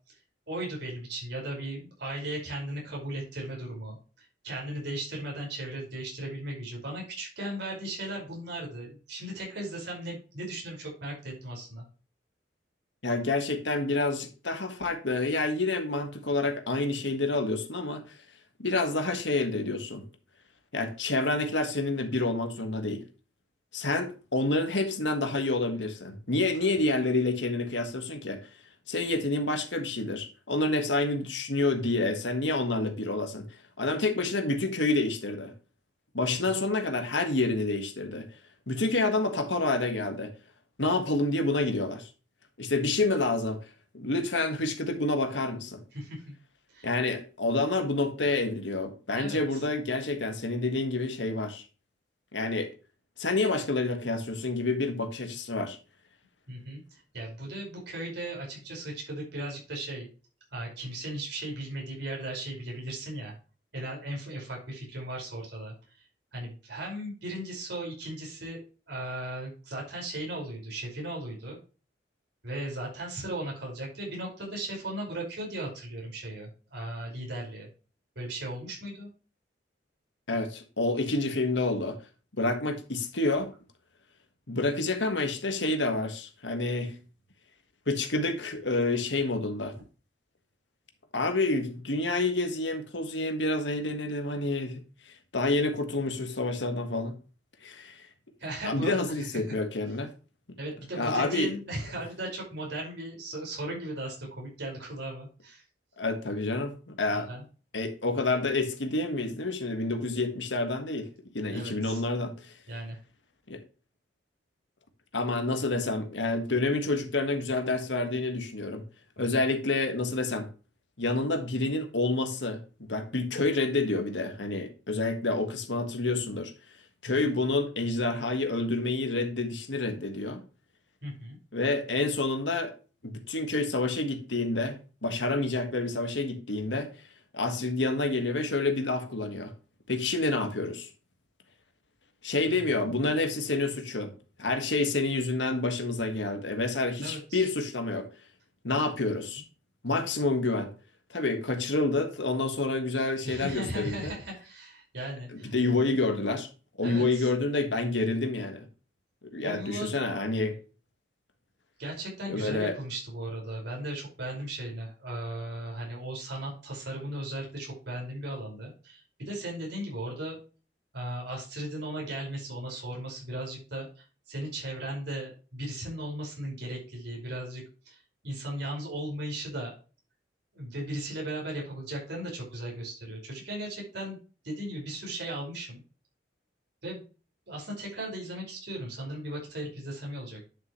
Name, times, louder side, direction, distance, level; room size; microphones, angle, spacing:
voice 1, 0.5-4.0 4.4-11.8 36.3-36.5 45.9-46.3 46.7-46.9 49.1-49.6 56.5-60.1 60.5-63.3 63.7-65.7 66.3-68.6 68.9-71.6 72.4-77.7 78.2-79.1 98.4-98.9 100.6-105.6 107.1-107.4 111.5-112.0 112.7-113.0 119.2-119.4 127.1-127.2 131.0-131.4 142.6-142.7 147.0-147.5 153.2-155.5 156.8-157.3 159.4-159.9 161.8-170.4 170.9-179.7 180.5-184.2 184.4-185.8 186.8-187.0 187.5-190.4, right 1 dB, 70° right, 5.3 m, -37 dB
voice 2, 13.0-18.0 18.6-20.1 20.7-23.0 23.7-28.4 28.9-33.5 33.8-35.5 36.1-38.3 38.7-40.3 40.8-42.1 42.6-43.6 43.9-45.8 46.8-51.6 52.3-52.7 53.2-55.8 80.3-82.0 82.4-83.5 84.5-87.0 87.9-89.7 91.1-94.8 95.3-97.2 97.6-98.0 98.6-100.1 100.9-101.5 106.0-107.3 107.7-111.1 111.3-112.4 113.5-113.6 115.1-118.8 119.2-120.5 121.0-122.6 122.9-126.5 127.0-130.4 131.5-132.7 133.0-136.9 137.3-139.5 139.9-140.9 142.2-148.1 148.6-149.4 149.8-150.7 151.1-154.1 155.3-156.5 156.8-158.7 159.3-160.5 162.3-162.7, left 2 dB, 85° left, 1.6 m, -28 dB
10.5 x 6.6 x 3.1 m
head